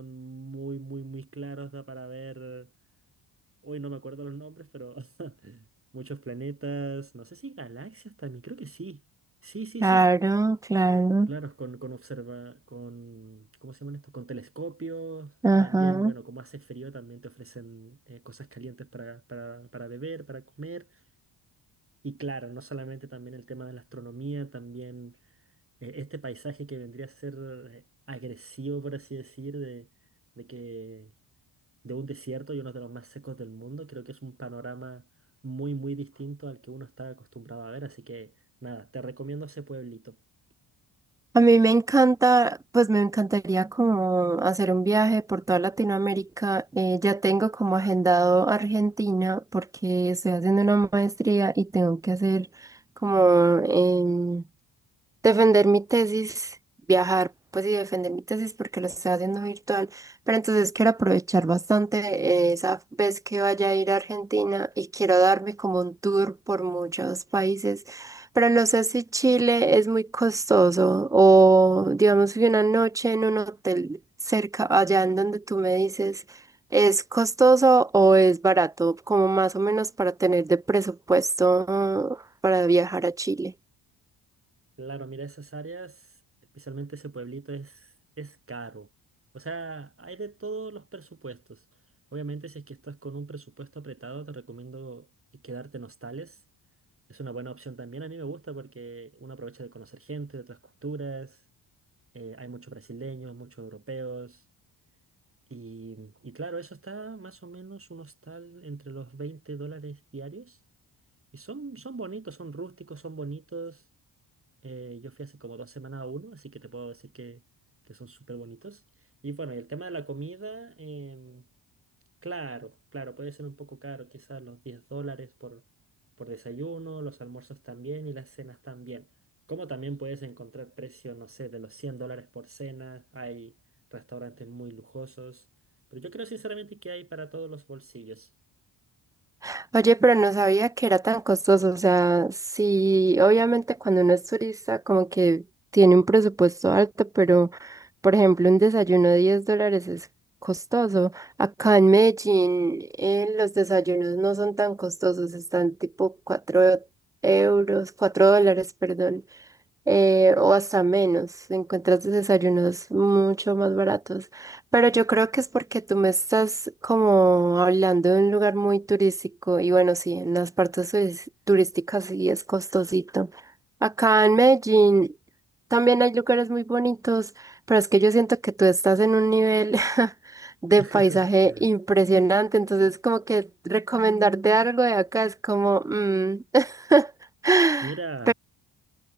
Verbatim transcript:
muy, muy, muy claros, da para ver, hoy no me acuerdo los nombres, pero muchos planetas, no sé si galaxias también, creo que sí. Sí, sí, sí. Claro, claro. Claro, con, con observa, con, ¿cómo se llaman estos? Con telescopios. También, Ajá. bueno, como hace frío, también te ofrecen eh, cosas calientes para, para, para beber, para comer. Y claro, no solamente también el tema de la astronomía, también eh, este paisaje que vendría a ser eh, agresivo, por así decir, de, de que de un desierto y uno de los más secos del mundo, creo que es un panorama muy, muy distinto al que uno está acostumbrado a ver. Así que nada, te recomiendo ese pueblito. A mí me encanta, pues me encantaría como hacer un viaje por toda Latinoamérica. Eh, ya tengo como agendado Argentina porque estoy haciendo una maestría y tengo que hacer como em, defender mi tesis, viajar, pues y defender mi tesis porque lo estoy haciendo virtual. Pero entonces quiero aprovechar bastante eh, esa vez que vaya a ir a Argentina y quiero darme como un tour por muchos países. Pero no sé si Chile es muy costoso o digamos que una noche en un hotel cerca, allá en donde tú me dices, ¿es costoso o es barato? Como más o menos para tener de presupuesto ah, para viajar a Chile. Claro, mira, esas áreas, especialmente ese pueblito, es, es caro. O sea, hay de todos los presupuestos. Obviamente, si es que estás con un presupuesto apretado, te recomiendo quedarte en hostales. Es una buena opción también. A mí me gusta porque uno aprovecha de conocer gente de otras culturas. Eh, hay muchos brasileños, muchos europeos. Y, y claro, eso está más o menos un hostal entre los veinte dólares diarios. Y son, son bonitos, son rústicos, son bonitos. Eh, yo fui hace como dos semanas a uno, así que te puedo decir que, que son súper bonitos. Y bueno, y el tema de la comida, em, claro, claro, puede ser un poco caro, quizás los diez dólares por, por desayuno, los almuerzos también y las cenas también. Como también puedes encontrar precios, no sé, de los cien dólares por cena, hay restaurantes muy lujosos, pero yo creo sinceramente que hay para todos los bolsillos. Oye, pero no sabía que era tan costoso. O sea, sí, obviamente cuando uno es turista como que tiene un presupuesto alto, pero por ejemplo un desayuno de diez dólares es costoso. Acá en Medellín eh, los desayunos no son tan costosos, están tipo cuatro euros, cuatro dólares, perdón, eh, o hasta menos. Encuentras desayunos mucho más baratos. Pero yo creo que es porque tú me estás como hablando de un lugar muy turístico y bueno, sí, en las partes turis- turísticas sí es costosito. Acá en Medellín también hay lugares muy bonitos, pero es que yo siento que tú estás en un nivel de paisaje impresionante, entonces como que recomendarte algo de acá es como... mm. Mira.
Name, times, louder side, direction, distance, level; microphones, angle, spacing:
voice 1, 0.0-2.7 3.6-5.6 5.9-9.0 9.4-10.1 11.3-20.9 22.0-25.2 25.8-29.9 30.4-31.1 31.8-35.1 35.4-38.3 38.6-40.2 84.8-86.1 86.5-88.9 89.3-91.6 92.1-95.1 95.3-96.4 97.1-101.4 102.1-104.4 105.5-110.6 111.3-113.8 114.6-117.4 117.9-118.8 119.2-121.4 122.2-125.6 126.2-129.1 129.5-133.5 133.9-135.4 135.9-138.3 180.8-181.6 187.8-188.3, right 3 dB, 30° right, 5.9 m, -39 dB
voice 2, 9.8-11.3 15.4-16.1 41.3-52.5 53.0-54.4 55.2-56.6 56.9-57.3 57.5-74.0 74.3-76.2 76.7-83.5 139.4-145.4 145.7-150.1 150.4-156.8 157.2-159.2 159.9-173.3 173.8-175.1 175.7-187.1 187.4-187.9 188.3-188.4, right 3 dB, 10° right, 0.3 m, -22 dB
supercardioid pair, 65°, 46 cm